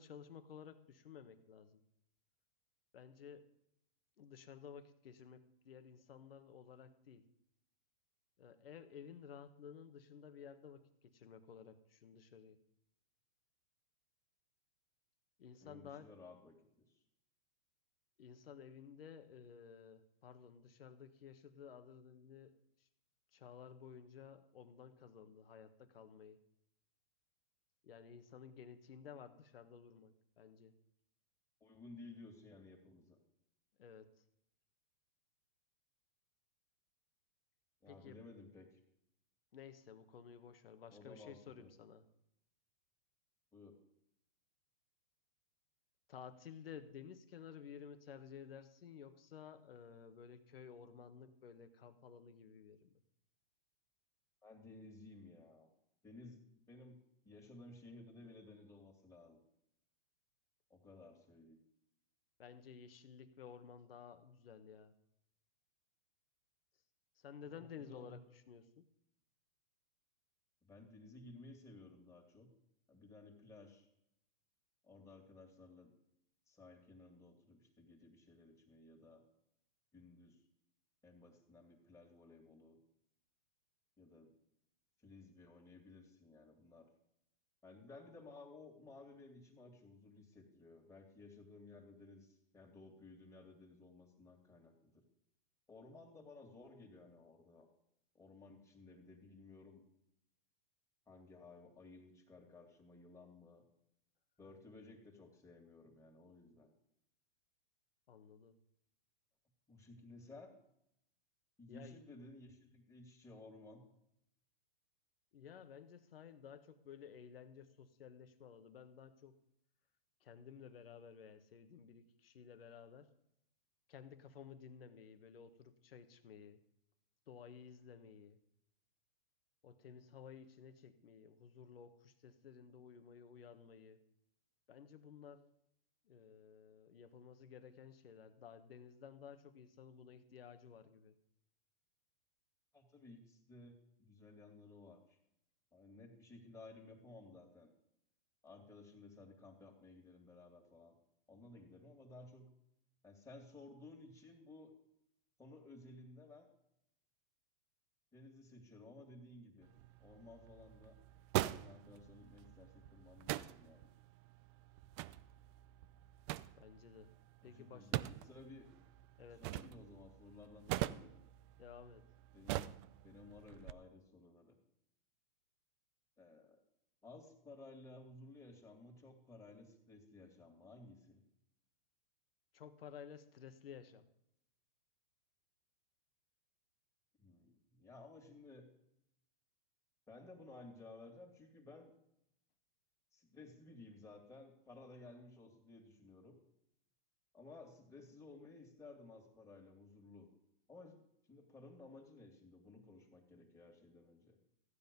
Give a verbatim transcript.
çalışmak olarak düşünmemek lazım. Bence dışarıda vakit geçirmek diğer insanlar olarak değil. Ev, evin rahatlığının dışında bir yerde vakit geçirmek olarak düşün dışarıyı. İnsan Evin dışında daha rahat vakittir. insan evinde eee, pardon dışarıdaki yaşadığı adrenalini çağlar boyunca ondan kazandı hayatta kalmayı. Yani insanın genetiğinde var dışarıda durmak bence. Uygun değil diyorsun yani yapımıza. Evet. Ya Peki bilemedim pek. neyse bu konuyu boş ver. O Başka da bir şey sorayım mantıklı. sana. Buyur. Tatilde deniz kenarı bir yeri mi tercih edersin yoksa eee, böyle köy, ormanlık böyle kamp alanı gibi bir yeri mi? Ben denizciyim ya. Deniz benim yaşadığım şehirde de bile deniz olması lazım. O kadar söyleyeyim. Bence yeşillik ve orman daha güzel ya. Sen neden Çok deniz güzel olarak olur. düşünüyorsun? Ben denize girmeyi seviyorum daha çok. Bir tane plaj, orada arkadaşlarla sahil kenarında oturup işte gece bir şeyler içmeyi ya da gündüz en basitinden bir plaj voleybolu ya da frisbee oynayabilirsin yani bunlar. Yani ben bir de mavi, o mavi benim içimi açıyor, huzurlu hissettiriyor. Belki yaşadığım yerde deniz, yani doğup büyüdüğüm yerde deniz olmasından kaynaklıdır. Orman da bana zor geliyor yani orada. Orman içinde bir de bilmiyorum hangi hayvan, ayı mı çıkar karşıma, yılan mı? Börtü böcek de çok sevmiyorum yani o yüzden. Anladım. O şekilde sen Ya yeşil dedin, yeşillikle iç içe orman. ya bence sahil daha çok böyle eğlence, sosyalleşme alanı. Ben daha çok kendimle beraber veya sevdiğim bir iki kişiyle beraber kendi kafamı dinlemeyi, böyle oturup çay içmeyi, doğayı izlemeyi, o temiz havayı içine çekmeyi, huzurla o kuş seslerinde uyumayı, uyanmayı. Bence bunlar eee, yapılması gereken şeyler. Daha, denizden daha çok insanın buna ihtiyacı var gibi. Ha, tabii ikisi de güzel yanları var. Yani net bir şekilde ayrım yapamam zaten. Arkadaşım dese hadi kamp yapmaya gidelim beraber falan. Onunla da giderim ama daha çok yani sen sorduğun için bu konu özelinde ben denizi seçiyorum ama dediğin gibi orman falan da arkadaşlarım ne istersek tırmanmayalım yani. Bence de. O Peki baş... şekilde. Sıra bir Evet, sorayım o zaman sorulardan devam edelim. devam et. Benim, benim var öyle ayrı soruları. Ee, Az parayla huzurlu yaşam mı, çok parayla stresli yaşam mı? Hangisi? Çok parayla stresli yaşam. Hmm. Ya ama şimdi ben de buna aynı cevap vereceğim. Çünkü ben stresli biriyim zaten. Para da gelmiş olsun diye düşünüyorum. Ama stressiz olmayı isterdim az parayla, huzurlu. Ama şimdi paranın amacı ne şimdi? Bunu konuşmak gerekiyor her şeyden önce.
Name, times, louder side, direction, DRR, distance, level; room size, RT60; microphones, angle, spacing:
voice 1, 0.0-1.8 2.9-3.5 4.2-7.2 8.4-12.6 15.4-16.1 18.2-22.5 22.8-22.9 23.3-26.4 27.8-30.7 33.8-34.1 37.9-38.2 39.5-42.0 46.1-52.9 62.4-64.9 67.2-68.9 104.4-104.6 108.1-108.6 111.7-112.0 115.3-119.4 120.2-123.1 123.9-126.6 127.3-128.4 129.6-134.0 134.7-135.5 136.0-141.2 166.6-167.1 167.4-167.9 169.2-169.4 171.6-172.0 182.5-184.1, left 7 dB, 80° left, 9 dB, 1.4 m, -55 dB
voice 2, 15.6-17.0 31.6-33.2 37.8-38.7 40.9-41.7 43.5-43.7 54.4-55.7 56.0-56.4 56.7-57.0 57.2-59.4 60.7-61.6 67.5-68.2 70.6-72.5 72.9-73.9 74.8-75.9 76.5-79.2 79.9-80.4 81.0-82.8 84.0-84.3 85.0-86.9 87.6-95.0 95.7-97.7 98.1-99.8 101.1-103.6 104.4-106.7 109.7-110.5 111.6-113.8 142.7-143.7 144.0-145.2 145.7-147.7 148.4-151.0 151.3-152.5 153.0-154.7 155.4-156.5 158.1-159.7 160.0-161.0 161.5-163.9 167.4-168.7 169.4-171.2 172.3-172.7 173.0-174.6 176.2-176.6 177.0-181.2 187.2-188.7 190.1-191.9 193.1-196.4 197.3-200.3 200.7-201.0 201.3-204.4, left 2 dB, 10° left, 1 dB, 2.5 m, -57 dB
sound 1, 159.6-173.7, right 15 dB, 30° right, 0.4 m, -44 dB
15.0 x 9.8 x 5.3 m, 0.76 s
hypercardioid pair, 135°, 29 cm